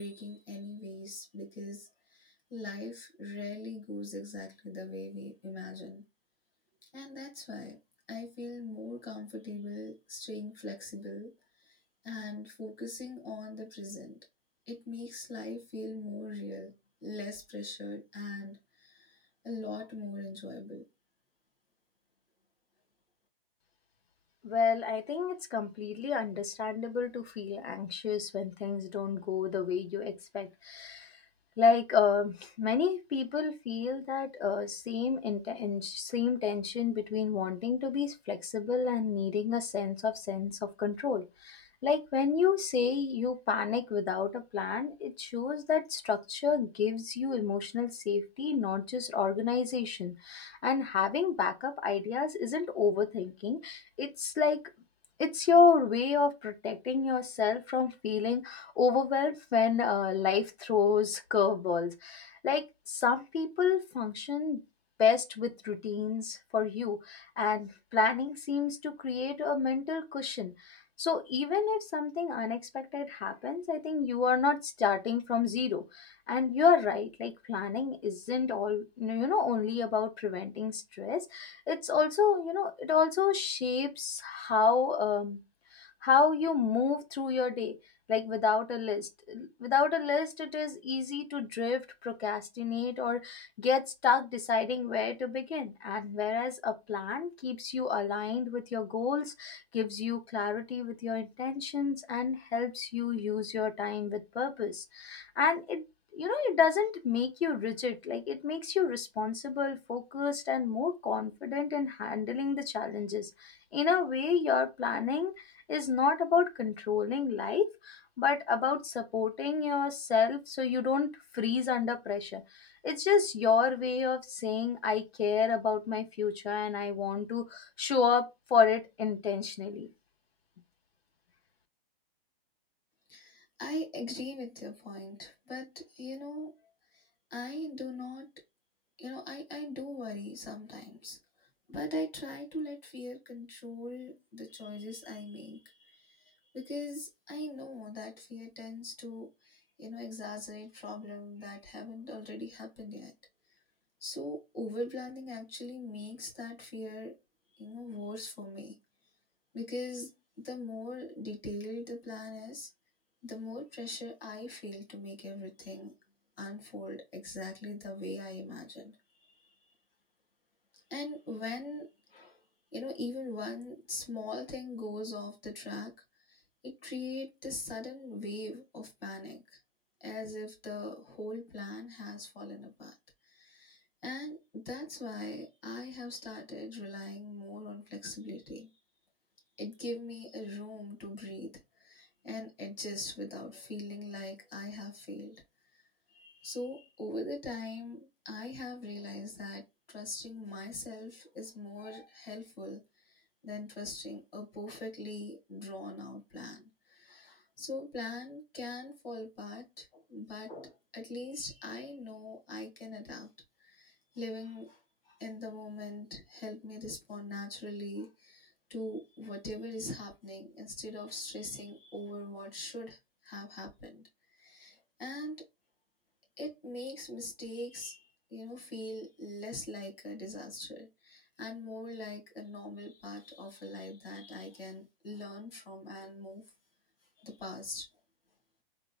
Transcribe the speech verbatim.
breaking anyways because life rarely goes exactly the way we imagine. And that's why I feel more comfortable staying flexible and focusing on the present. It makes life feel more real, less pressured, and a lot more enjoyable. Well, I think it's completely understandable to feel anxious when things don't go the way you expect. Like uh, many people feel that uh, same inten- same tension between wanting to be flexible and needing a sense of sense of control. Like when you say you panic without a plan, it shows that structure gives you emotional safety, not just organization. And having backup ideas isn't overthinking, it's like it's your way of protecting yourself from feeling overwhelmed when uh, life throws curveballs. Like some people function best with routines for you, and planning seems to create a mental cushion. So even if something unexpected happens, I think you are not starting from zero. And you're right, like planning isn't all, you know, only about preventing stress. It's also, you know, it also shapes how um, how you move through your day. Like without a list without a list it is easy to drift, procrastinate, or get stuck deciding where to begin. And whereas a plan keeps you aligned with your goals, gives you clarity with your intentions, and helps you use your time with purpose. And it, you know, it doesn't make you rigid, like it makes you responsible, focused, and more confident in handling the challenges. In a way, your planning is not about controlling life, but about supporting yourself so you don't freeze under pressure. It's just your way of saying, I care about my future and I want to show up for it intentionally. I agree with your point, but you know, I do not, you know, I, I do worry sometimes, but I try to let fear control the choices I make because I know that fear tends to, you know, exaggerate problems that haven't already happened yet. So over planning actually makes that fear, you know, worse for me because the more detailed the plan is, the more pressure I feel to make everything unfold exactly the way I imagined. And when, you know, even one small thing goes off the track, it creates this sudden wave of panic as if the whole plan has fallen apart. And that's why I have started relying more on flexibility. It gives me a room to breathe and adjust without feeling like I have failed. So, over the time, I have realized that trusting myself is more helpful than trusting a perfectly drawn out plan. So, plan can fall apart, but at least I know I can adapt. Living in the moment help me respond naturally to whatever is happening instead of stressing over what should have happened. And it makes mistakes, you know, feel less like a disaster and more like a normal part of a life that I can learn from and move the past.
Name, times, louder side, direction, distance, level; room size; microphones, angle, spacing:
voice 1, 0.0-6.0 6.9-7.8 8.1-14.2 14.7-16.8 17.0-20.9 133.1-136.5 136.9-138.3 139.0-153.1 154.0-157.2 157.5-158.8 159.5-160.1 160.4-162.7 163.2-165.9 166.4-169.5 170.7-172.4 172.7-176.0 176.3-179.6 180.0-183.0 183.2-188.7 189.6-195.4 195.7-195.8 196.1-199.6 199.9-213.3 213.6-214.8 215.1-224.0 224.4-225.5 226.4-236.5 237.2-237.9, left 2 dB, 70° left, 2.1 m, -42 dB
voice 2, 24.4-31.1 31.6-54.6 55.2-64.6 65.0-85.4 85.7-87.8 88.1-105.8 106.1-115.3 115.7-129.9, left 6 dB, 90° left, 1.0 m, -30 dB
3.8 x 3.5 x 2.3 m
hypercardioid pair, 180°, 30 cm